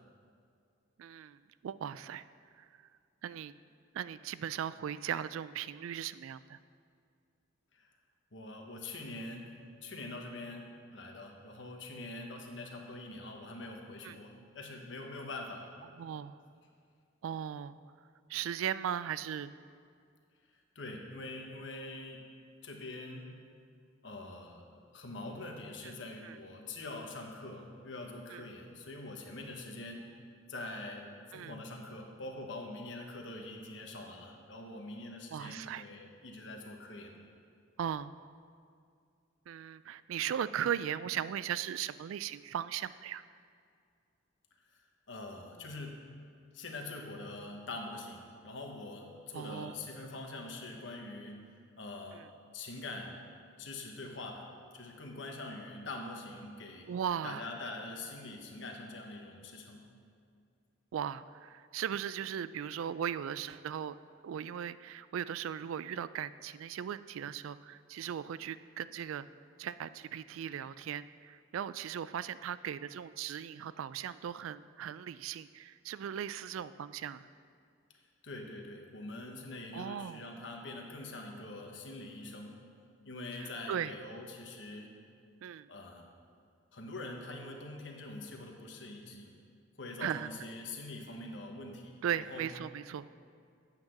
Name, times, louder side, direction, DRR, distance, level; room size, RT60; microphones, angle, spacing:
voice 1, 1.0-2.2 2.6-2.7 3.2-3.5 3.9-6.6 14.0-14.2 16.0-16.4 17.2-17.8 18.3-19.5 26.2-26.4 28.3-28.4 31.3-31.6 35.3-35.8 37.8-38.1 39.5-43.2 49.3-49.8 52.1-52.3 56.9-57.5 60.9-64.0 64.2-69.3 69.6-77.3 79.7-80.2 83.4-83.9 85.4-85.7 90.0-90.3 92.0-93.1, right 9 dB, 85° right, 15 dB, 0.3 m, -38 dB
voice 2, 8.3-15.7 20.5-22.3 22.6-23.4 24.0-30.1 30.5-37.1 44.7-46.0 46.5-52.3 52.5-53.2 53.6-56.9 57.2-59.9 78.2-82.6 83.0-85.0 85.7-86.1 86.7-89.4 89.8-92.5, left 2 dB, 65° left, 2 dB, 1.2 m, -44 dB
8.8 x 6.0 x 6.5 m, 2.3 s
head